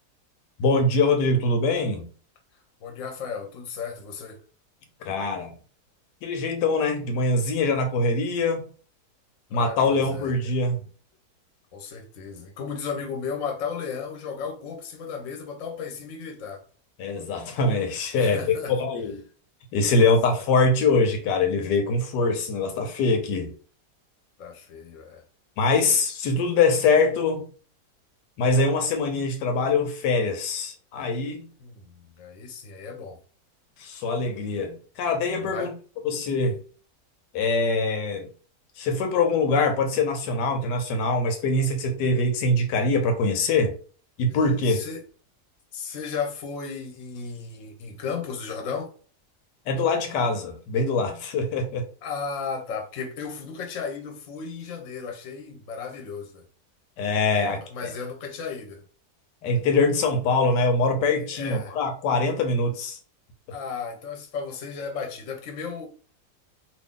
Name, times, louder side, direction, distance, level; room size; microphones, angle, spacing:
voice 1, 0.6-2.1 5.0-5.5 6.2-8.6 9.5-10.8 17.0-19.2 19.7-23.5 25.6-27.5 28.4-31.5 33.8-35.7 36.0-36.6 37.3-38.3 38.8-43.7 44.2-44.8 49.7-51.8 57.0-57.9 59.4-63.0, left 3 dB, 90° left, 1.3 m, -23 dB
voice 2, 2.8-4.4 9.5-10.3 11.7-16.6 18.2-18.7 20.0-20.4 24.4-25.2 31.6-33.2 35.4-35.7 44.6-45.0 45.7-48.9 52.0-56.4 57.3-58.8 61.1-61.7 63.5-65.9, left 5 dB, 55° left, 1.0 m, -35 dB
2.7 x 2.6 x 3.6 m
omnidirectional pair, 1.8 m